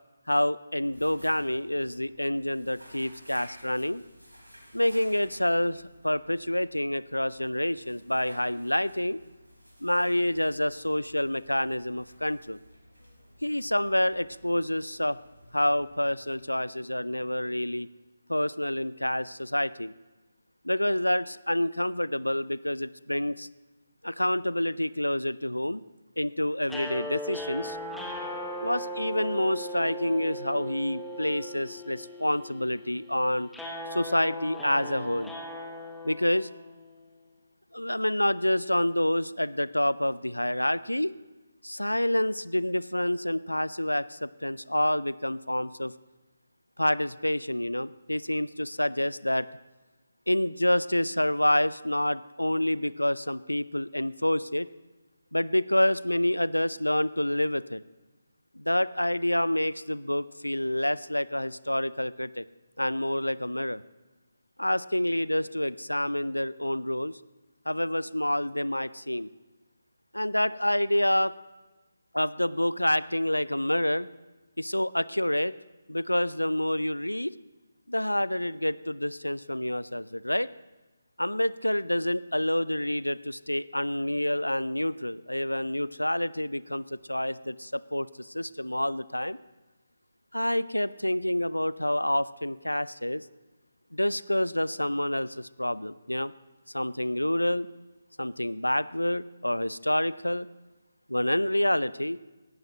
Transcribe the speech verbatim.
how endogamy is the engine that keeps caste running, making it self-perpetuating across generations by highlighting marriage as a social mechanism of control. He somewhere exposes uh, how personal choices are never really personal in caste society, because that's uncomfortable because it brings accountability closer to home into everyday decisions. What's even more striking is how he places responsibility on society as a whole, because women, not just on those at the top of the hierarchy, silence, indifference, and passive acceptance all become forms of participation. You know, he seems to suggest that injustice survives not only because some people enforce it, but because many others learn to live with it. That idea makes the book feel less like a historical critic and more like a mirror, asking leaders to examine their own roles, however small they might seem. And that idea of the book acting like a mirror is so accurate because the more you read, the harder it gets to distance from yourself, right? Ambedkar doesn't allow the reader to stay unreal and neutral. Even neutrality becomes a choice that supports the system all the time. I kept thinking about how often caste is discussed as someone else's problem, you know, something rural, something backward or historical, when in reality,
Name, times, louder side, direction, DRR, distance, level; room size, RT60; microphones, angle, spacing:
voice 1, 0.3-4.0 4.7-9.2 9.8-12.6 13.4-15.2 15.5-17.9 18.3-19.9 20.6-23.5 24.0-25.8 26.2-27.8 28.6-33.5 33.9-35.3 36.0-36.5 37.7-41.1 41.6-45.9 46.8-49.5 50.3-54.7 55.3-57.8 58.6-62.4 62.8-63.8 64.6-67.2 67.7-69.3 70.1-71.4 72.1-74.1 74.6-75.5 75.9-77.3 77.9-80.5 81.2-89.4 90.3-93.2 93.9-96.3 96.7-97.7 98.2-100.5 101.1-102.2, left 1 dB, 80° left, 18 dB, 0.4 m, -28 dB
sound 1, 0.7-16.9, equal, 80° right, 4.6 m, -54 dB
twangy electric guitar, 26.7-36.9, equal, ahead, 1.1 m, -38 dB
18.5 x 14.0 x 3.0 m, 1.2 s
figure-of-eight pair, 150°, 0 cm